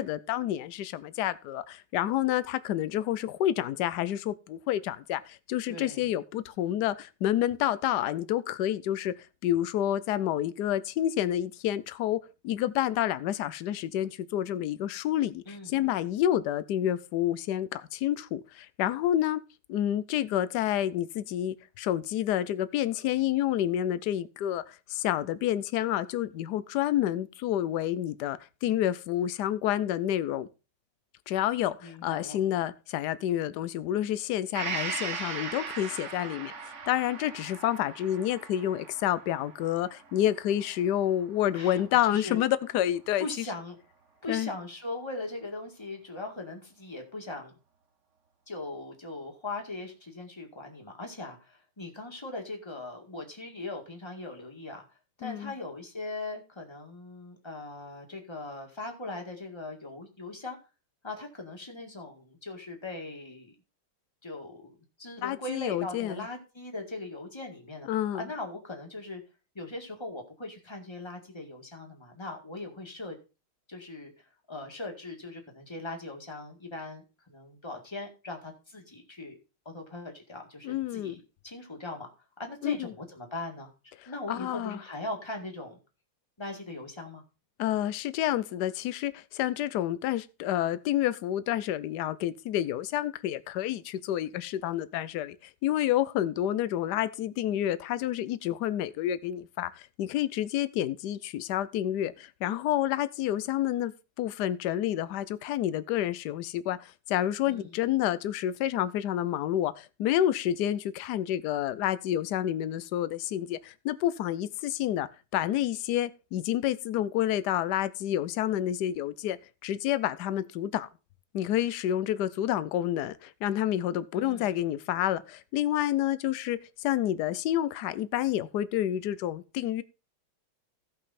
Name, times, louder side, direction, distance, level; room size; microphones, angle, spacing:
voice 1, 0.0-19.4 19.7-30.5 31.3-36.5 36.9-43.4 44.3-44.5 55.2-55.5 65.2-66.3 67.9-68.3 80.6-81.2 82.6-82.9 84.0-84.8 87.6-95.4 95.6-103.9 104.2-119.4 119.6-120.9 121.3-129.8, left 12 dB, 70° left, 1.0 m, -29 dB
voice 2, 5.7-6.1 15.4-15.7 31.8-32.4 41.5-42.4 43.2-43.8 44.2-47.5 48.5-54.8 55.2-60.6 61.0-63.5 64.2-67.9 68.1-69.2 69.5-73.2 73.7-74.1 74.5-79.4 79.6-82.1 82.4-83.7 84.0-85.8 86.4-87.2 107.4-107.8 124.1-124.6, left 2 dB, 15° left, 1.8 m, -40 dB
Gong, 34.5-42.2 42.6-42.7, right 6 dB, 45° right, 1.2 m, -39 dB
15.5 x 5.4 x 4.2 m
omnidirectional pair, 2.3 m